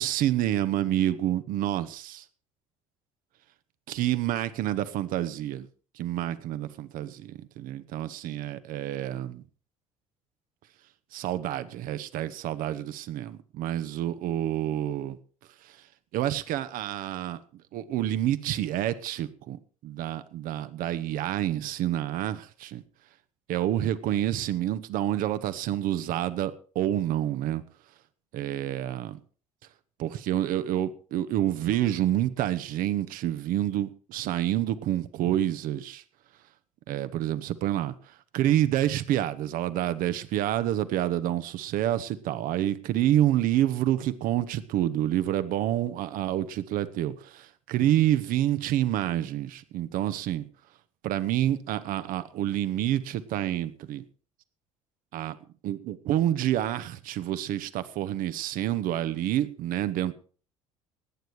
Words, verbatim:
cinema, amigo, nossa. Que máquina da fantasia. Que máquina da fantasia, entendeu? Então, assim, é... é... saudade. Hashtag saudade do cinema. Mas o... o... eu acho que a, a... O, o limite ético da, da, da I A em si na arte é o reconhecimento de onde ela está sendo usada ou não, né? É... Porque eu, eu, eu, eu vejo muita gente vindo, saindo com coisas... É, por exemplo, você põe lá, crie dez piadas. Ela dá dez piadas, a piada dá um sucesso e tal. Aí crie um livro que conte tudo. O livro é bom, a, a, o título é teu. Crie vinte imagens. Então, assim, para mim, a, a, a, o limite está entre a, o, o quão de arte você está fornecendo ali, né, dentro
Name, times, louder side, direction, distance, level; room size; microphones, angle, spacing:
voice 1, 0.0-2.2 3.9-5.7 6.0-9.4 11.1-15.2 15.6-15.8 16.1-19.6 19.8-22.8 23.5-27.6 28.3-29.2 30.0-36.0 36.9-37.9 38.3-50.5 51.0-54.0 55.1-55.4 55.6-60.1, right 12 dB, 55° right, 1.1 m, -28 dB
18.5 x 9.3 x 4.7 m
figure-of-eight pair, 60°, 17 cm